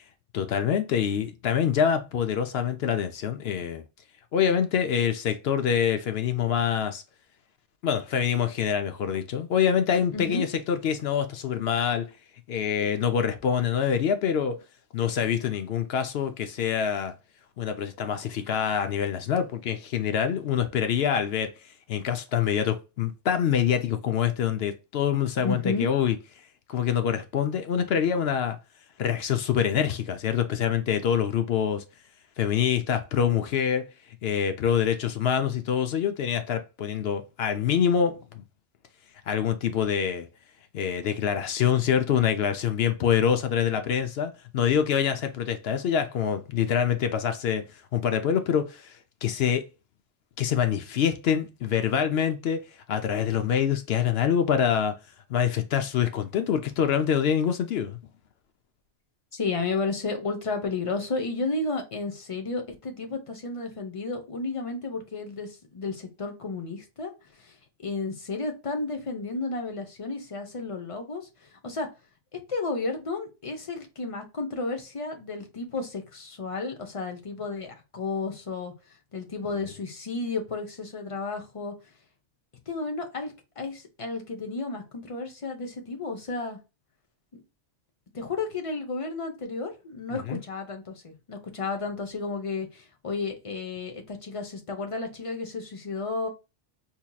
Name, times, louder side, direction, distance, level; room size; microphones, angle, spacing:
voice 1, 0.3-3.8 4.3-7.0 7.8-12.1 12.5-14.6 14.9-17.1 17.6-21.5 21.9-26.2 26.7-28.6 29.0-31.8 32.4-33.9 34.2-38.4 39.3-40.3 40.7-47.7 47.9-48.9 49.2-49.6 50.4-52.6 52.9-54.9 55.3-58.0 90.1-90.4, left 8 dB, 65° left, 0.8 m, -25 dB
voice 2, 10.1-10.5 25.4-25.9 59.3-67.1 67.4-67.5 67.8-71.9 72.3-78.7 79.1-81.7 82.7-86.6 88.1-96.3, left 3 dB, 30° left, 0.7 m, -32 dB
4.4 x 2.8 x 2.3 m
omnidirectional pair, 1.2 m